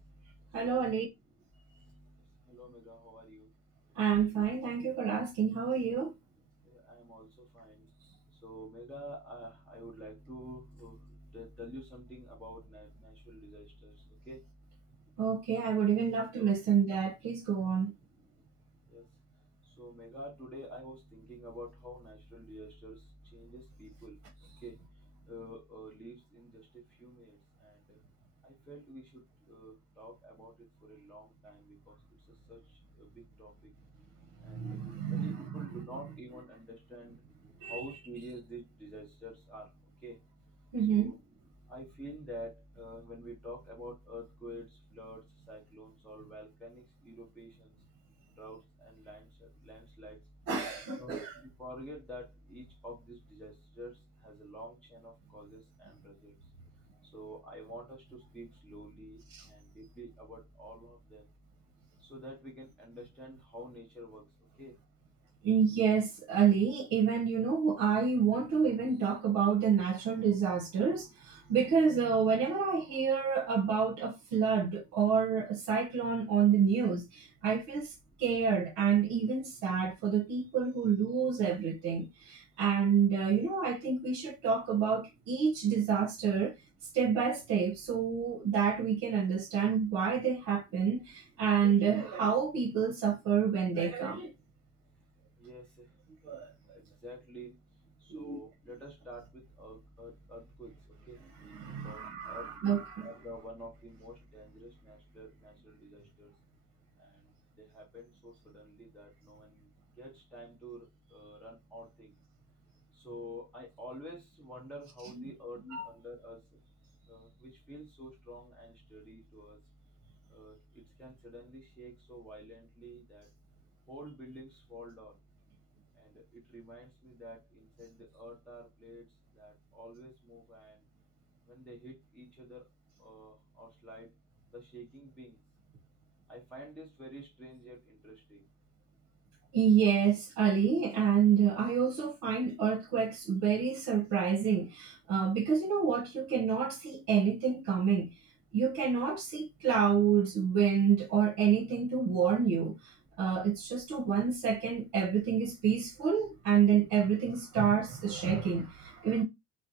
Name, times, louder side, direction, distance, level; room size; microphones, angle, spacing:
voice 1, 0.5-1.1 4.0-6.1 15.2-17.9 34.5-35.5 37.6-37.8 40.7-41.1 50.5-51.3 59.3-59.4 65.4-77.9 78.2-86.5 86.9-94.3 96.2-96.5 98.1-98.4 101.5-103.1 115.1-115.2 115.7-115.9 139.5-148.1 148.5-159.2, right 7 dB, 60° right, 0.8 m, -28 dB
voice 2, 2.5-3.4 6.9-7.3 7.6-7.7 8.4-10.9 11.3-13.9 14.3-14.4 16.4-16.5 18.9-19.0 19.8-23.0 23.3-24.2 24.6-24.7 25.3-26.5 27.0-27.3 28.7-29.0 29.5-30.5 31.1-31.5 32.5-32.6 33.4-33.5 34.5-34.8 35.1-36.6 36.9-37.1 37.7-39.6 40.0-40.1 40.9-41.1 41.7-42.5 42.8-44.6 45.0-45.2 45.5-47.5 48.4-48.6 48.9-49.2 49.7-50.2 51.0-51.1 51.6-53.5 53.8-53.9 54.2-54.7 55.0-56.3 57.1-57.8 58.3-59.2 59.8-61.2 62.1-64.2 64.6-64.7 95.4-95.6 97.0-97.5 98.1-99.2 99.6-100.7 101.1-101.2 101.8-102.0 102.3-105.5 105.9-106.3 107.7-108.6 108.9-109.5 110.0-110.8 111.1-111.8 113.0-115.6 116.0-116.4 117.1-117.3 117.7-119.6 120.3-120.5 121.0-123.3 123.9-125.1 126.5-126.9 127.2-127.4 127.8-127.9 128.2-129.0 129.4-130.7 131.7-132.6 133.0-134.1 134.5-135.3 136.3-137.8 138.0-138.4, equal, 5° left, 0.8 m, -48 dB
4.3 x 2.1 x 2.6 m
cardioid pair, 175°, 32 cm